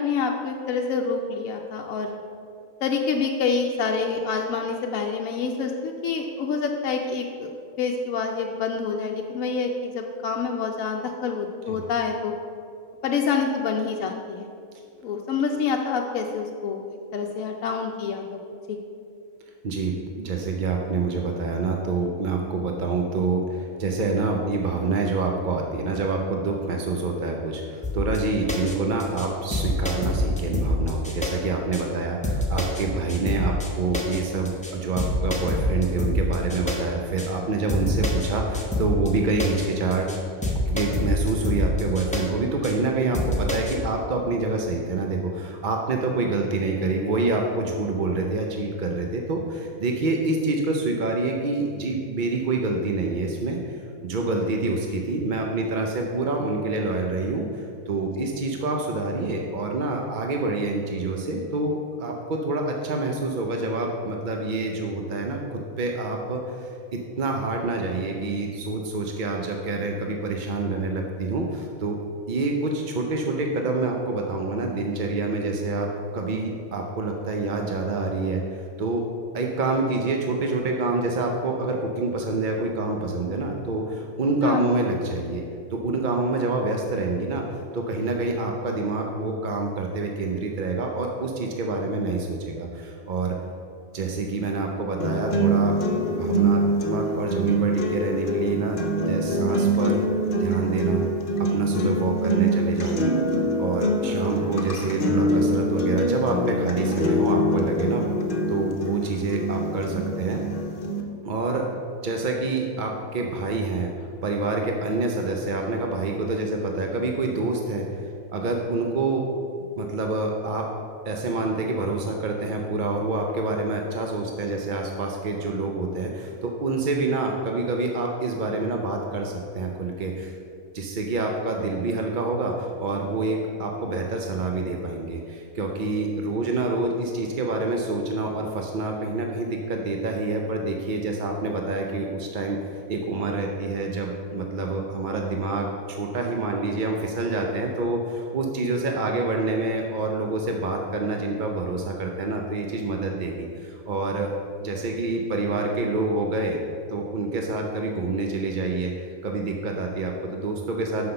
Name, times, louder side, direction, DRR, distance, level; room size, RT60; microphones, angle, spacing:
voice 1, 0.0-2.2 2.8-7.5 7.8-12.3 13.0-14.5 15.0-18.4 18.7-18.8 84.4-84.7 104.0-104.2, left 5 dB, 70° left, 1 dB, 0.9 m, -27 dB
voice 2, 19.6-40.1 40.7-72.0 72.3-79.1 79.3-85.4 85.7-93.4 93.9-95.8 96.2-100.0 100.4-101.1 101.4-103.1 103.6-108.1 108.5-110.5 111.2-111.7 112.0-118.0 118.3-119.3 119.8-120.7 121.0-130.3 130.7-142.6 142.9-154.3 154.6-156.6 156.9-158.9 159.2-161.1, right 3 dB, 55° right, 2 dB, 0.5 m, -27 dB
sound 1, 27.8-28.2 28.5-28.7 29.0-29.2 29.5-31.3 31.7-31.8 32.2-32.8 33.1-33.7 33.9-34.2 34.4-34.7 35.0-36.8 37.2-37.3 37.7-38.3 38.5-39.1 39.4-39.6 39.9-40.2 40.4-42.2 42.6-42.7 43.1-43.7, left 1 dB, 5° left, 0.8 m, -26 dB
sound 2, 95.0-111.0, right 1 dB, 45° left, 0.9 m, -24 dB
5.7 x 5.7 x 6.6 m, 2.4 s
omnidirectional pair, 1.5 m